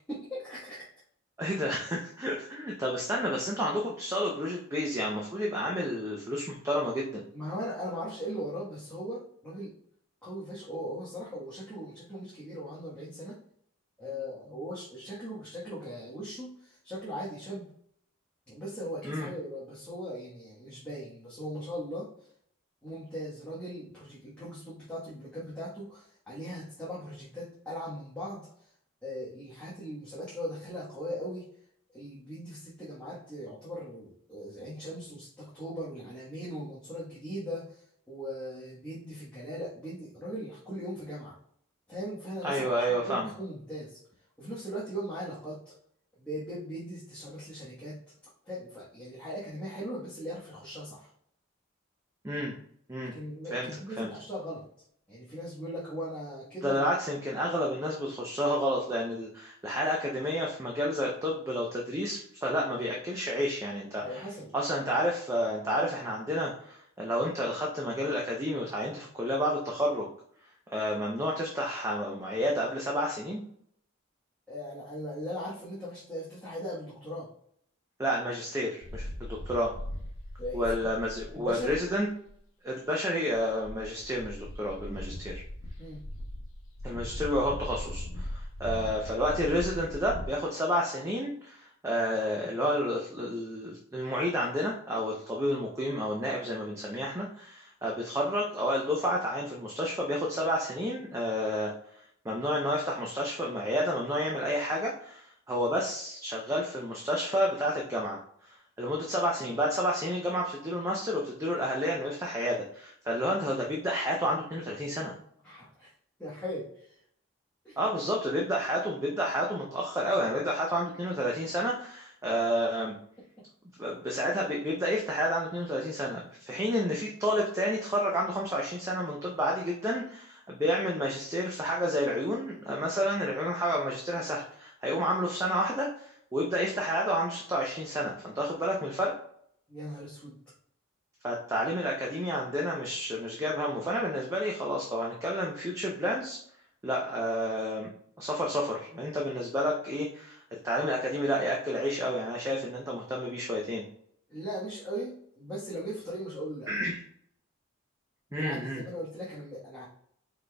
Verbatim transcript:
إيه ده! طب استنى بس أنتم عندكم بتشتغلوا project base يعني المفروض يبقى عامل فلوس محترمة جدًا. ما هو انا انا ما اعرفش ايه اللي وراه، بس هو راجل قوي فشخ. هو هو الصراحه هو شكله شكله مش كبير، هو عنده أربعين سنه. آه هو ش- شكله شكله كوشه شكله عادي شاب، بس هو اكيد في حاجه إمم. وراه، بس هو يعني مش باين، بس هو ما شاء الله ممتاز. راجل بروجيك البروجرس بوك بتاعته، البلوكات بتاعته عليها سبع بروجكتات ألعن من بعض. آه، الحاجات المسابقات اللي هو دخلها قوية قوي. اللي بيدي في ست جامعات يعتبر، آه، عين شمس و6 أكتوبر والعلمين والمنصورة الجديدة، وبيدي في الجلالة. بيدي راجل كل يوم في جامعة، فاهم؟ فأنا لسه أيوه، أيوه الراجل فاهمك. بتاعه ممتاز. وفي نفس الوقت يوم معاه علاقات، بي- بي- بيدي استشارات لشركات، فاهم؟ ف- يعني الحياة الأكاديمية حلوة، بس اللي يعرف يخشها صح. إمم، إمم، لكن لكن في فهمتك، ناس فهمتك. بتخشها غلط. يعني في ناس بيقول لك هو انا ده كده و... بالعكس يمكن اغلب الناس بتخشها غلط لان ال- الحياه الاكاديميه في مجال زي الطب لو تدريس فلا ما بياكلش عيش يعني انت ايوه حصل. اصلا انت عارف انت عارف احنا عندنا لو انت اخدت المجال الاكاديمي وتعينت في الكليه بعد التخرج آه، ممنوع تفتح عياده قبل سبع سنين. انا انا اللي انا عارفه ان انت مش تفتح عياده بالدكتوراه. لا الماجستير مش الدكتوراه. في والمز... البشري. والريزيدنت البشري آه، ماجستير مش دكتوراه بالماجستير. مم. الماجستير بيبقى هو التخصص. آه، فالوقت الريزيدنت ده بياخد سبع سنين. آه، اللي هو ال- ال- المعيد عندنا او الطبيب المقيم او النائب زي ما بنسميه احنا آه، بيتخرج اوائل دفعه تعين في المستشفى بياخد سبع سنين. آه، ممنوع ان هو يفتح مستشفى عياده ممنوع يعمل اي حاجه. هو بس شغال في المستشفى بتاعه الجامعه لمده سبع سنين. بعد سبع سنين الجامعه بتديله الماستر وبتديله الاهليه انه يفتح عياده. فاللي هو انت هو ده بيبدا حياته عنده اثنين وثلاثين سنه. يا حي. اه بالظبط بيبدأ حياته بيبدأ حياته متأخر قوي يعني بيبدأ حياته عنده اثنين وثلاثين سنة. آه بساعتها بي- بيبدأ يفتح عيادة عنده اثنين وثلاثين سنة في حين ان في طالب تاني اتخرج عنده خمسة وعشرين سنة من طب عادي جدا بيعمل ماجستير في حاجة زي العيون. آه، مثلا العيون حاجة ماجستيرها سهل هيقوم عامله في سنة واحدة ويبدأ يفتح عيادة وعنده ستة وعشرين سنة. فانت واخد بالك من الفرق. يا نهار اسود. فالتعليم الأكاديمي عندنا مش مش جايب همه. فأنا بالنسبة لي خلاص لو هنتكلم future plans لا آه سفر سفر. أنت بالنسبة لك إيه التعليم الأكاديمي لا يأكل عيش قوي يعني أنا شايف إن أنت مهتم بيه شويتين. لا مش قوي، بس لو جه في طريقي مش هقول له لا. بالعكس، زي ما امم انا قلت لك، انا انا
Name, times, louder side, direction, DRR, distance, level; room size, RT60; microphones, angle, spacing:
voice 1, 0.1-0.8 7.3-9.7 10.2-13.4 14.0-17.7 18.5-22.3 22.8-28.5 29.0-31.5 31.9-37.8 38.1-41.3 41.9-44.0 44.4-45.7 46.2-48.0 48.4-51.1 53.0-54.6 55.1-56.9 63.9-64.5 74.5-77.3 80.4-80.7 81.3-81.8 85.8-86.0 115.4-115.9 116.2-117.0 117.6-117.8 139.7-140.4 154.3-156.7 158.3-159.8, equal, 5° left, -10 dB, 1.2 m, -39 dB
voice 2, 1.4-7.2 19.0-19.3 42.4-43.3 52.2-52.5 52.9-53.1 53.5-53.7 54.0-54.1 56.6-64.3 64.5-70.1 70.7-73.4 78.0-79.7 80.5-82.1 82.6-85.4 86.8-101.7 102.2-108.2 108.4-115.1 117.8-122.9 123.8-139.1 141.2-146.4 146.8-147.9 148.2-153.8 156.7-157.0 158.3-158.8, equal, 15° right, -2 dB, 0.5 m, -30 dB
sound 1, 78.8-81.9 82.3-82.4 83.3-83.4 83.6-90.3, left 1 dB, 85° left, 0.7 m, -39 dB
4.9 x 4.1 x 2.3 m, 0.64 s
head